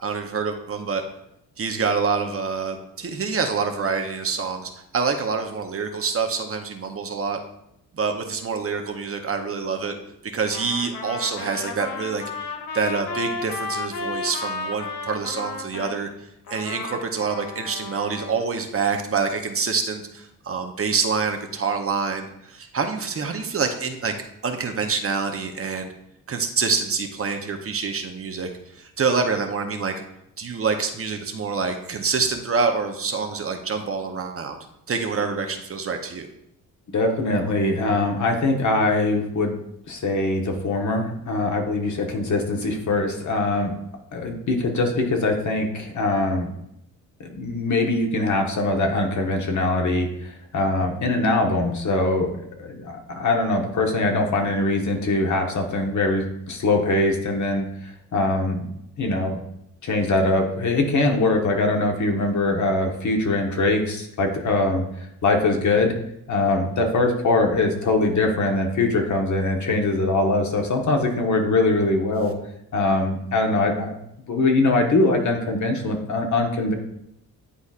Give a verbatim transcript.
I don't know if you've heard of him, but he's got a lot of uh, he, he has a lot of variety in his songs. I like a lot of his more lyrical stuff. Sometimes he mumbles a lot, but with his more lyrical music, I really love it because he also has like that really like that uh, big difference in his voice from one part of the song to the other, and he incorporates a lot of like interesting melodies, always backed by like a consistent um, bass line, a guitar line. How do you feel? How do you feel like in like unconventionality and consistency play into your appreciation of music? To elaborate on that more, I mean, like, do you like music that's more like consistent throughout, or songs that like jump all around, take it whatever direction feels right to you? Definitely. Um, I think I would say the former. Uh, I believe you said consistency first. Um, uh, because just because I think um, maybe you can have some of that unconventionality um, in an album. So I I don't know. Personally, I don't find any reason to have something very slow paced and then um, you know, change that up. It, it can work. Like I don't know if you remember uh, Future and Drake's like um, "Life Is Good." Um, that first part is totally different, and then Future comes in and changes it all up. So sometimes it can work really, really well. Um, I don't know. I, I, but you know, I do like unconventional, un, uncon,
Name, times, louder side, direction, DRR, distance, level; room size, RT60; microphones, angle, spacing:
voice 1, 0.0-1.0 1.6-7.4 7.9-10.0 10.3-12.2 12.7-16.1 16.5-24.1 24.4-25.9 26.3-28.5 28.7-29.9 30.4-34.6 34.9-36.3, right 5 dB, 40° right, 5 dB, 0.8 m, -26 dB
Trumpet, 10.4-16.0 16.5-18.4, left 3 dB, 80° left, 0.9 m, -33 dB
voice 2, 36.9-39.5 39.9-43.7 44.1-46.5 47.2-52.3 52.6-58.7 59.0-59.4 59.8-64.8 65.2-65.9 66.3-72.3 72.7-73.9 74.3-76.7, left 2 dB, 55° left, 3 dB, 1.2 m, -22 dB
9.8 x 4.0 x 2.4 m, 0.79 s
cardioid pair, 90°, 35 cm